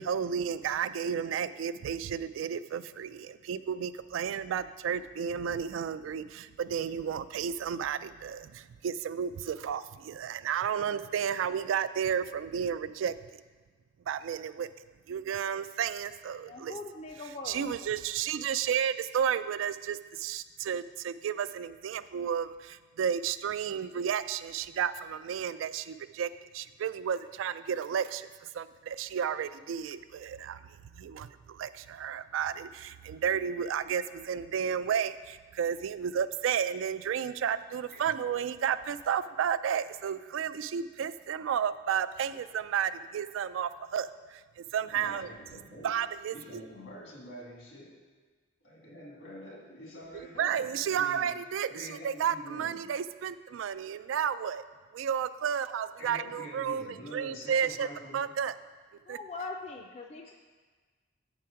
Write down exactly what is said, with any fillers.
holy and God gave them that gift, they should have did it for free. And people be complaining about the church being money hungry, but then you want to pay somebody to get some roots took off you. And I don't understand how we got there from being rejected by men and women. You get what I'm saying? So listen, she was just she just shared the story with us just to to give us an example of the extreme reaction she got from a man that she rejected. She really wasn't trying to get a lecture for something that she already did, but I mean, he wanted to lecture her about it. And Dirty, I guess, was in the damn way because he was upset. And then Dream tried to do the funnel and he got pissed off about that. So clearly she pissed him off by paying somebody to get something off of her. And somehow just bother his merchandising shit. Like, damn, bro, that it's already right. She already did the shit. They got the money, they spent the money, and now what? We all Clubhouse, we got a new room, and Dream said, shut the fuck up. Who was he? Because he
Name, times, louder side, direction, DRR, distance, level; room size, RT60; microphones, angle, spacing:
voice 1, 0.0-13.4 14.1-14.7 15.1-16.7 17.5-28.3 28.5-30.6 31.0-45.3 45.8-46.6 50.1-54.6 54.9-57.9 58.1-58.5 59.1-59.2, right 8 dB, 90° right, 14 dB, 0.3 m, -32 dB
voice 2, 16.5-17.7 59.1-60.3, left 3 dB, 35° left, 2 dB, 0.4 m, -41 dB
voice 3, 44.8-46.0 46.3-48.0 48.6-51.3 51.7-52.7 56.0-58.2, equal, 75° left, -2 dB, 1.8 m, -46 dB
7.7 x 4.8 x 5.7 m, 1.4 s
head